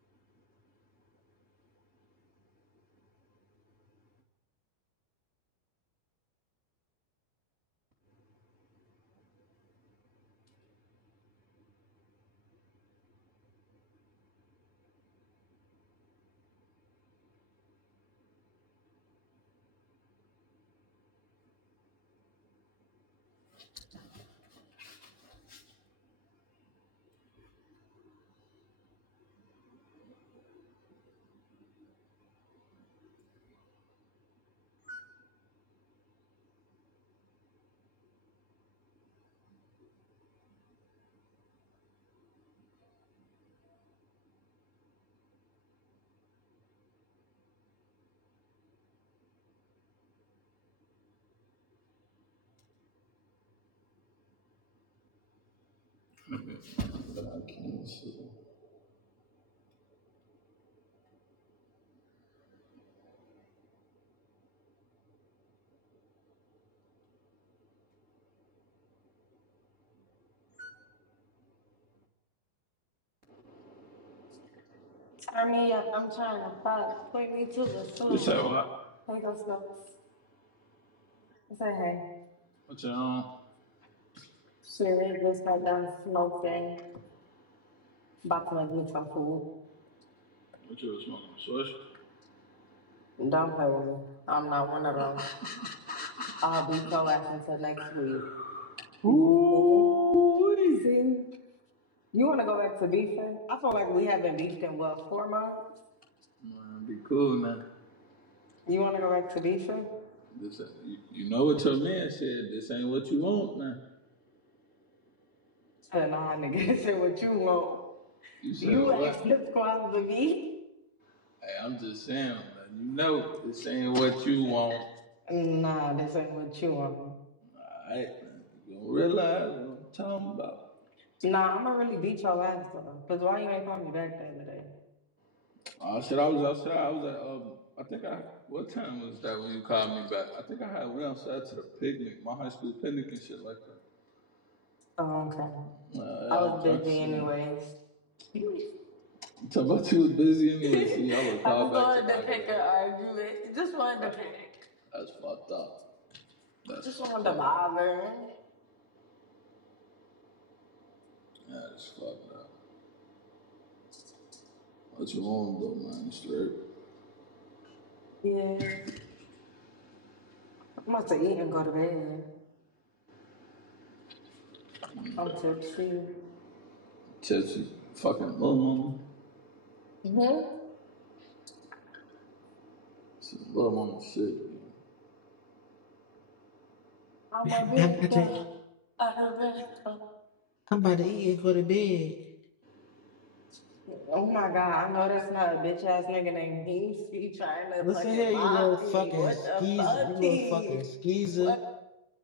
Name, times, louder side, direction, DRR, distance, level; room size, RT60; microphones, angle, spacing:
voice 1, 56.3-58.3 70.6-70.7 77.6-77.7 78.1-78.6 82.8-83.2 90.8-91.7 95.0-97.1 97.8-98.7 99.0-100.9 106.4-107.6 110.4-113.8 118.4-119.1 121.4-124.8 127.6-128.1 128.7-130.5 135.8-137.5 137.9-138.2 138.5-141.4 141.8-143.5 145.9-147.3 149.5-152.7 154.0-154.1 154.9-155.7 156.7-157.4 161.5-162.4 164.9-166.5 168.6-169.0 174.9-175.8 177.2-177.6 177.9-178.9 183.2-184.6, equal, 30° right, 0 dB, 1.3 m, -30 dB
voice 2, 75.3-78.2 79.1-79.6 81.6-82.0 84.2-84.3 84.6-86.8 88.2-89.4 93.2-95.2 96.4-98.2 99.1-99.9 100.8-101.2 102.1-105.6 108.7-109.9 115.9-117.8 118.2-120.4 124.4-124.6 125.3-127.1 131.2-134.7 145.0-145.6 146.3-147.7 148.3-148.6 150.6-154.4 156.8-158.3 163.9-164.0 168.2-168.7 170.9-172.3 175.2-176.1 180.0-180.4 187.3-188.4 189.0-190.0 193.9-200.8 201.4-201.6, left 2 dB, 35° left, 3 dB, 1.0 m, -29 dB
voice 3, 187.4-188.3 190.7-192.2 197.8-201.6, left 9 dB, 75° left, 4 dB, 3.5 m, -28 dB
28.0 x 27.0 x 4.8 m, 0.85 s
omnidirectional pair, 5.3 m